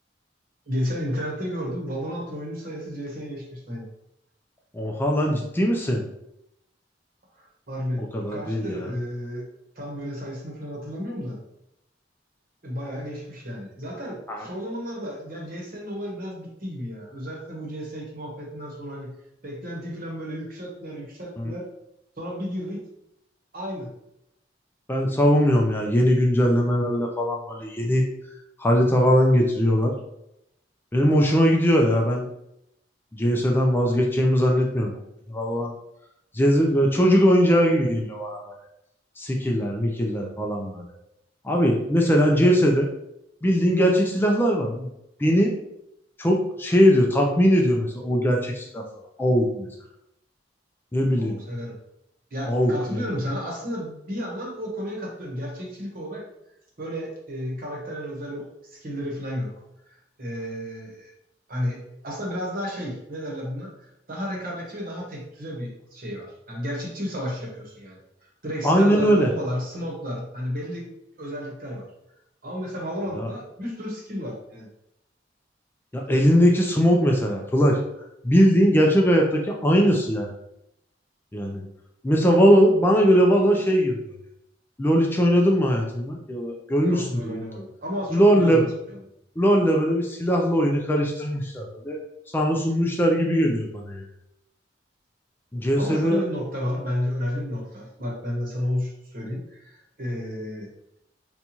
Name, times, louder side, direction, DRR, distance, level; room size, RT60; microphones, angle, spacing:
voice 1, 0.7-3.9 7.4-9.4 9.8-11.4 12.6-19.1 19.4-21.7 22.2-22.8 23.5-23.9 51.2-51.8 52.3-56.2 56.8-61.1 61.5-70.9 71.2-71.9 72.4-74.7 86.8-89.1 95.7-100.7, equal, 50° right, -1 dB, 1.0 m, -32 dB
voice 2, 4.7-6.0 8.1-8.9 14.3-14.5 21.4-21.5 24.9-28.1 28.6-29.9 30.9-32.2 33.1-34.9 35.3-35.7 36.3-38.6 39.2-40.9 41.4-42.9 43.4-44.9 45.2-45.5 46.2-48.8 49.2-49.7 50.9-51.4 52.4-53.1 68.6-69.3 73.2-73.3 75.9-77.8 78.2-80.3 81.3-81.6 82.0-84.0 84.8-87.4 88.1-88.7 89.4-92.0 92.3-94.0 95.5-96.2, equal, 10° left, 0 dB, 0.3 m, -20 dB
4.0 x 2.3 x 2.9 m, 0.81 s
head